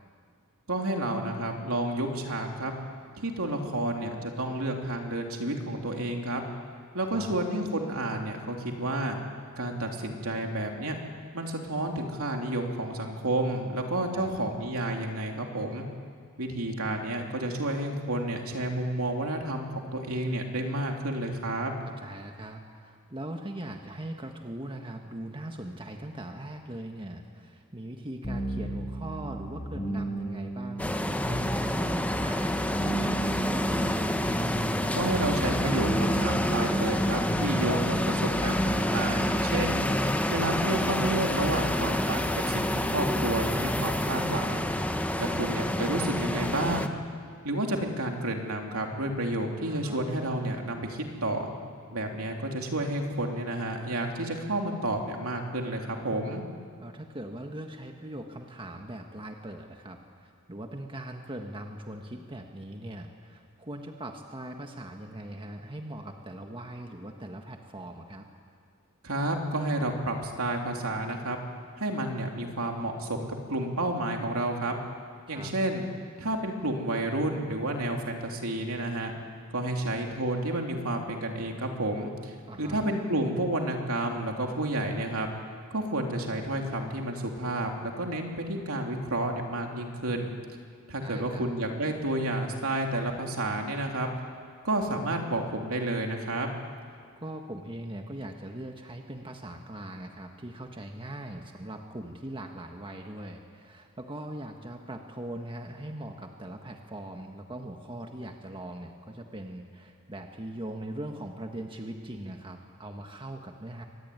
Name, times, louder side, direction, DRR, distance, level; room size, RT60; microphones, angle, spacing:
voice 1, 0.7-2.7 3.2-6.4 6.9-9.2 9.6-11.0 11.3-15.8 16.4-21.8 34.9-39.8 40.3-44.6 45.2-46.9 47.4-51.5 51.9-56.4 69.0-71.4 71.8-74.8 75.3-75.9 76.2-79.1 79.5-85.3 85.7-90.3 90.9-94.1 94.6-96.5, right 1 dB, 70° right, 2 dB, 3.3 m, -30 dB
voice 2, 7.0-7.4 14.1-14.3 22.0-34.1 45.2-45.4 49.7-50.0 56.8-68.3 75.3-75.5 82.5-82.9 91.0-91.5 97.2-113.9, right 1 dB, 25° right, 3 dB, 1.5 m, -41 dB
sound 1, 28.2-40.1, right 2 dB, 25° left, 5.7 m, -35 dB
sound 2, 30.8-46.9, left 1 dB, 5° left, 1.1 m, -28 dB
24.0 x 20.0 x 9.6 m, 2.1 s
head